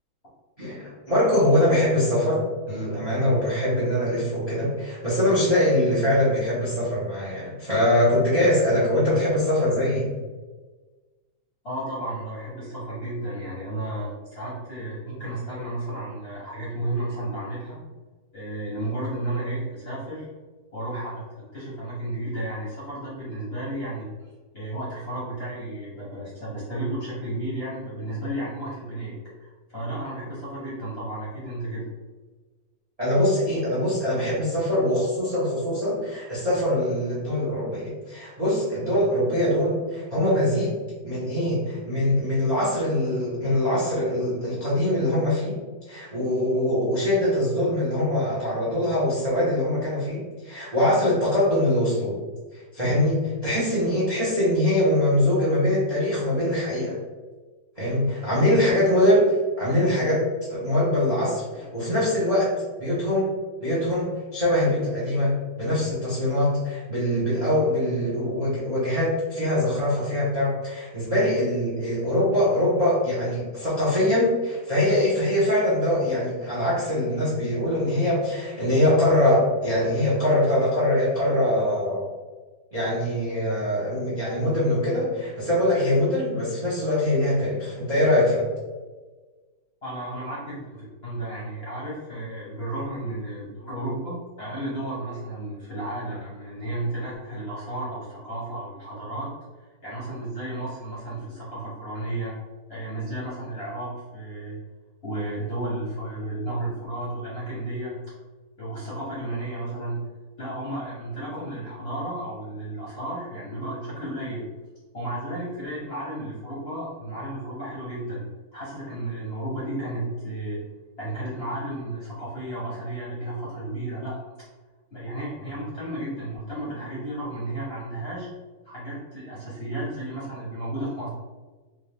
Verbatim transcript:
ماركو، هو انا بحب السفر للامانه، وبحب ان انا الف وكده. بس انا مش لاقي اللي فعلا بيحب السفر معايا يعني، فكنت جاي اسالك هو انت بتحب السفر زيي؟ اه طبعا انا بحب السفر جدا. يعني انا ساعات ممكن استغنى مثلا عن حاجات مهمه مثلا بعملها آه، لمجرد ان انا ايه اسافر واروح أكت- اكتشف اماكن جديده. يعني السفر ده بالنسبه لي يعني آه، وقت الفراغ بتاعي ب- بست- بستغله بشكل كبير. يعني فبالنسبه لي يعني وقت البريك. فلا انا بحب السفر جدا طبعا، اكيد انت كده. انا بص ايه انا بص انا بحب السفر، وخصوصا خصوصا السفر للدول الاوروبيه. بص، الدول الاوروبيه دول هم مزيج من ايه من من العصر ال- من العصر ال- القديم اللي هم فيه، و- و- وشدة الظلم اللي هم تعرضوا لها، والسواد اللي هم كانوا فيه، وعصر التقدم اللي وصلوا له. فاهمني؟ تحس ان ايه تحس ان هي ممزوجة ما بين التاريخ وما بين الحقيقة. فاهمني؟ عاملين الحاجات مودرن، عاملين الحاجات مواكبة للعصر، وفي نفس الوقت بيوتهم بيوتهم شبه البيوت القديمة بنفس التصميمات، بال بالأو بالواجهات فيها زخرفة فيها بتاع. بالنسبة لي ال- أوروبا أوروبا يعني ثقافيا، فهي إيه فهي فعلا ده، يعني على عكس الناس بيقولوا إن هي إن هي قارة، يعني إيه قارة بتاع ده قارة إيه قارة يعني آه، يعني مودرن وكده. بس انا بقول لك هي مودرن، بس في نفس الوقت هي ليها تاريخ. انت ايه رايك كده؟ انا انا معاك جدا في الكلام ده. يعني عارف آه، بالرغم ان دول اوروبا اقل دول مثلا في العالم ان هي امتلاكها للاثار او الثقافه او الحضارات. يعني مثلا مش زي مصر مثلا في الثقافه الفرعونيه، آه، مش زي مثلا العراق في والدول الف- نهر الفرات والاماكن دي، والثقافة اليونانية مثلا. لا هم امتلاكهم للحضارة أو للآثار يعني بيبقى بشكل قليل. ومع ذلك تلاقي المعالم اللي في أوروبا المعالم اللي في أوروبا حلوة جدا. تحسسك إن إن أوروبا دي كانت آه، يعني كانت معالم ثقافية وأثرية ليها فترة كبيرة. لا يعني هي هي مهتمة جدا، مهتمة بالحاجات دي رغم إن هي ما عندهاش حاجات أساسيات زي مثلا اللي موجودة في مصر.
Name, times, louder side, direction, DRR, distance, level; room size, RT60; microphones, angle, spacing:
voice 1, 0.6-2.4 2.7-10.1 33.0-40.7 41.0-45.6 45.9-52.2 52.5-57.0 57.8-59.2 59.6-60.2 60.5-62.5 62.8-63.3 63.6-65.3 65.6-82.0 82.7-88.5, left 1 dB, 35° right, -7 dB, 0.6 m, -23 dB
voice 2, 11.6-17.8 18.3-20.3 20.7-21.2 21.5-24.0 24.5-29.1 29.4-31.9 89.8-99.3 99.6-102.3 102.7-104.6 105.0-108.0 108.6-110.0 110.4-114.5 114.9-118.2 118.5-120.6 121.0-124.2 124.9-128.3 128.6-131.1, right 1 dB, 40° left, -8 dB, 0.9 m, -33 dB
3.5 x 2.6 x 3.4 m, 1.3 s
omnidirectional pair, 2.3 m